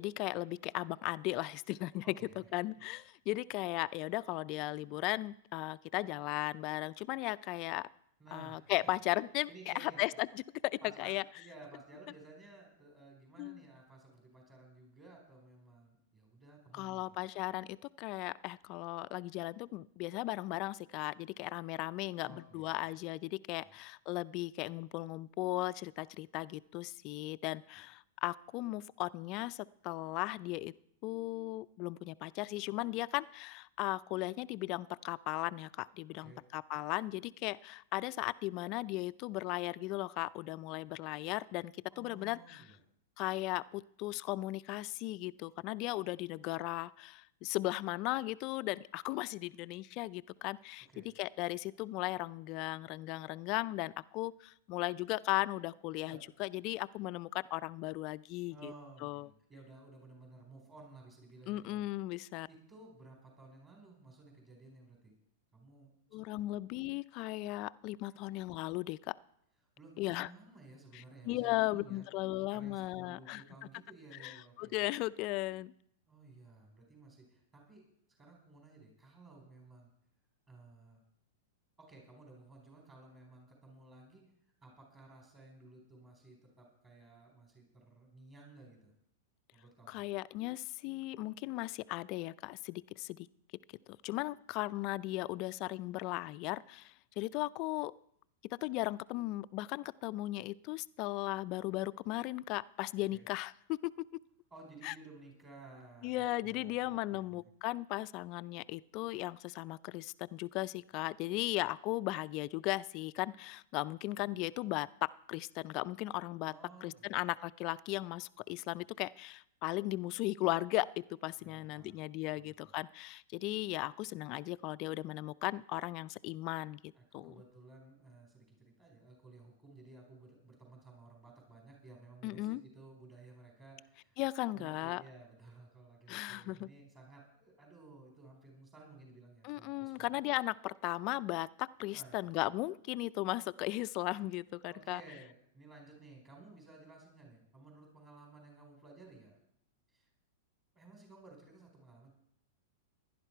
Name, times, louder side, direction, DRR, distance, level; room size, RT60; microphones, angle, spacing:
voice 1, 0.0-2.1 2.5-7.9 8.3-10.4 10.7-11.2 13.4-13.6 16.7-30.7 31.0-42.6 43.2-50.9 51.2-58.7 59.0-59.3 61.5-62.5 66.1-69.2 70.0-70.3 70.9-73.4 74.2-75.7 89.9-93.3 93.9-97.9 98.4-104.1 104.8-104.9 106.0-116.5 116.8-127.3 132.2-132.6 134.2-135.0 136.1-136.7 139.4-145.0, left 19 dB, 45° left, 16 dB, 0.4 m, -37 dB
voice 2, 2.0-2.5 4.8-5.0 8.2-8.7 9.5-10.0 10.8-17.2 22.2-22.9 23.6-23.8 36.1-36.4 41.9-42.8 50.9-51.1 56.0-56.2 58.5-61.9 62.5-65.1 65.5-65.9 66.3-66.4 68.1-68.2 69.8-72.1 72.4-74.9 76.1-77.8 78.2-79.9 80.5-81.0 81.8-84.3 84.6-88.9 89.5-90.0 103.1-103.3 104.5-107.5 116.5-117.1 121.4-122.0 122.3-122.7 126.9-134.2 134.5-140.1 141.9-142.2 144.7-149.4 149.9-150.1 150.7-152.1, right 3 dB, 25° right, 0 dB, 4.3 m, -56 dB
16.5 x 11.0 x 4.6 m, 0.71 s
hypercardioid pair, 115°, 0 cm